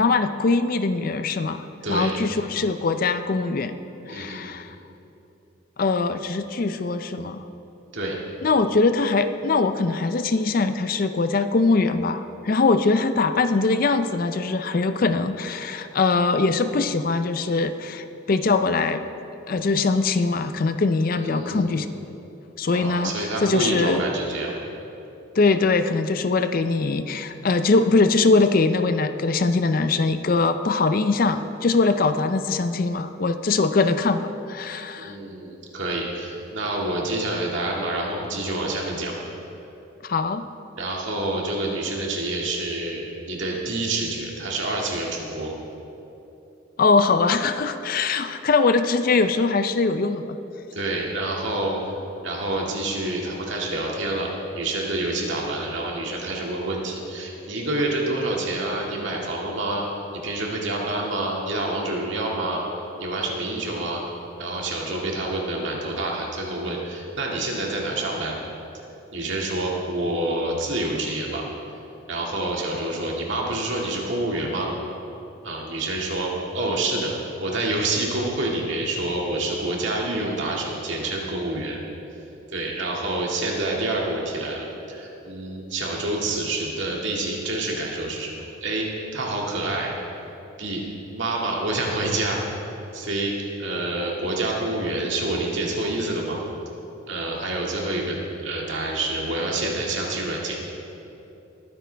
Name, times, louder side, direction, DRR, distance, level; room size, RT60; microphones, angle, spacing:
voice 1, 0.0-3.8 4.1-4.8 5.8-7.4 8.4-19.0 19.5-21.9 22.6-24.0 25.4-35.1 40.0-40.5 46.8-50.4, left 3 dB, 40° left, 10 dB, 0.4 m, -22 dB
voice 2, 1.8-2.1 4.1-4.5 7.9-8.2 21.1-21.8 22.7-24.5 35.0-39.1 40.8-45.5 50.7-51.7 52.2-54.3 54.5-59.9 60.1-62.6 63.0-64.0 64.4-68.3 69.1-71.4 72.1-74.7 75.4-77.1 77.4-81.8 82.5-88.3 88.6-88.9 89.1-89.9 90.6-90.8 91.1-92.6 92.9-93.3 93.6-96.4 97.1-98.2 98.4-100.6, right 2 dB, 60° right, -2 dB, 2.0 m, -27 dB
21.0 x 9.7 x 3.4 m, 3.0 s
head